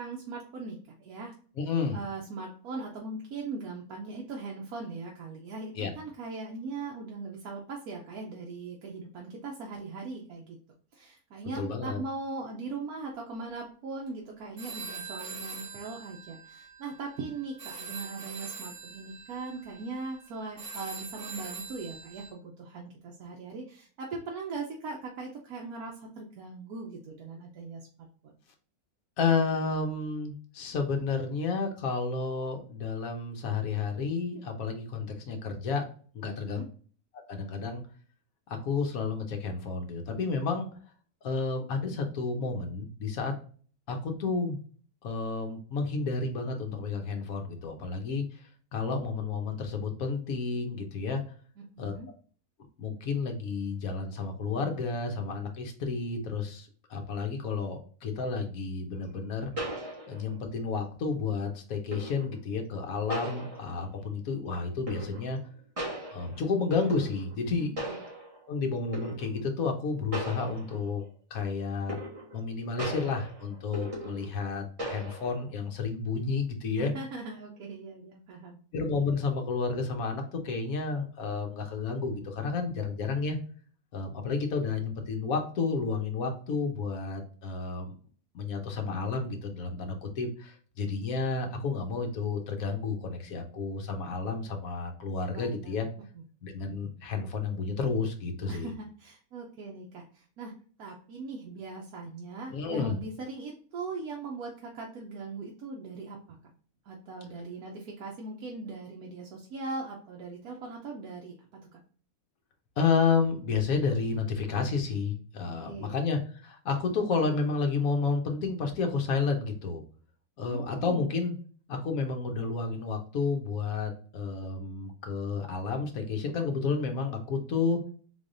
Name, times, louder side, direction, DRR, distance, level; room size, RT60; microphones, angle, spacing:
voice 1, 0.0-1.3 1.9-10.6 10.9-27.8 28.2-28.3 36.2-36.7 51.6-52.1 67.6-68.0 76.8-78.6 95.3-95.8 96.1-96.2 98.4-100.5 100.8-106.4 106.8-111.3 115.4-116.0 120.4-121.1, right 3 dB, 75° right, -1 dB, 1.2 m, -40 dB
voice 2, 1.6-2.0 5.8-5.9 11.5-12.0 29.2-35.8 36.1-36.6 37.3-37.8 38.5-40.7 41.2-43.3 43.9-44.6 45.0-48.2 48.7-51.2 51.8-51.9 52.8-59.5 60.1-65.4 66.1-67.7 68.5-71.0 71.3-72.0 72.3-76.9 78.7-83.4 83.9-87.9 88.3-95.9 96.4-98.7 102.5-103.0 112.8-119.8 120.4-121.3 121.7-127.8, left 4 dB, 70° left, 4 dB, 1.3 m, -31 dB
sound 1, 14.6-22.3, right 5 dB, 50° right, 1.8 m, -43 dB
natural delay percussion, 58.9-59.0 59.6-60.5 61.9-62.4 63.1-64.0 64.9-65.5 65.8-67.4 67.8-68.5 68.9-69.4 70.1-71.0 71.9-72.5 72.8-74.5 74.8-75.4, equal, 25° right, 1.4 m, -38 dB
3.8 x 3.4 x 2.5 m, 0.44 s
omnidirectional pair, 1.6 m